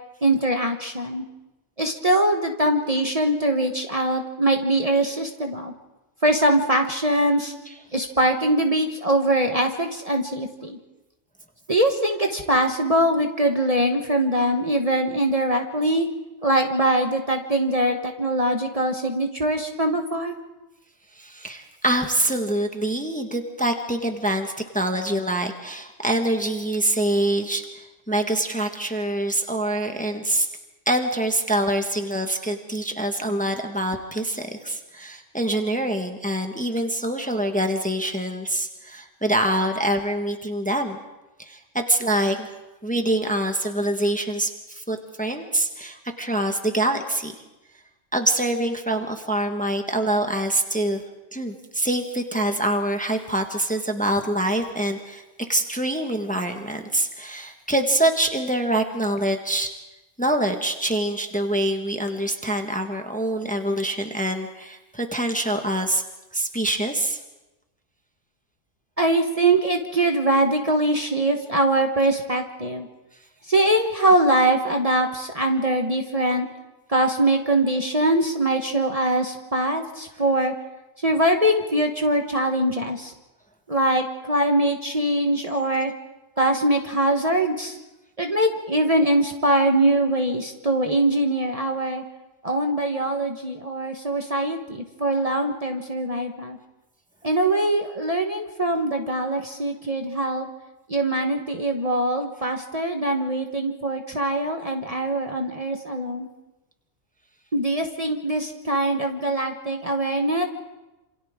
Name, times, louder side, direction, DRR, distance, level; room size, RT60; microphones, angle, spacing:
voice 1, 0.2-1.2 1.8-5.7 6.2-7.5 7.9-10.8 11.7-16.1 16.4-20.3 69.0-72.9 73.5-76.5 76.9-80.5 81.0-83.1 83.7-85.9 86.4-87.8 88.2-92.0 92.4-96.6 97.2-100.5 100.9-106.3 107.5-110.5, right 1 dB, 30° right, 3 dB, 1.3 m, -22 dB
voice 2, 21.1-30.5 30.8-41.0 41.4-42.5 42.8-47.3 48.1-51.0 51.3-55.2 55.5-59.7 60.2-66.0 66.3-67.2, right 1 dB, 5° left, 4 dB, 1.4 m, -25 dB
27.5 x 27.0 x 3.7 m, 1.0 s
omnidirectional pair, 1.2 m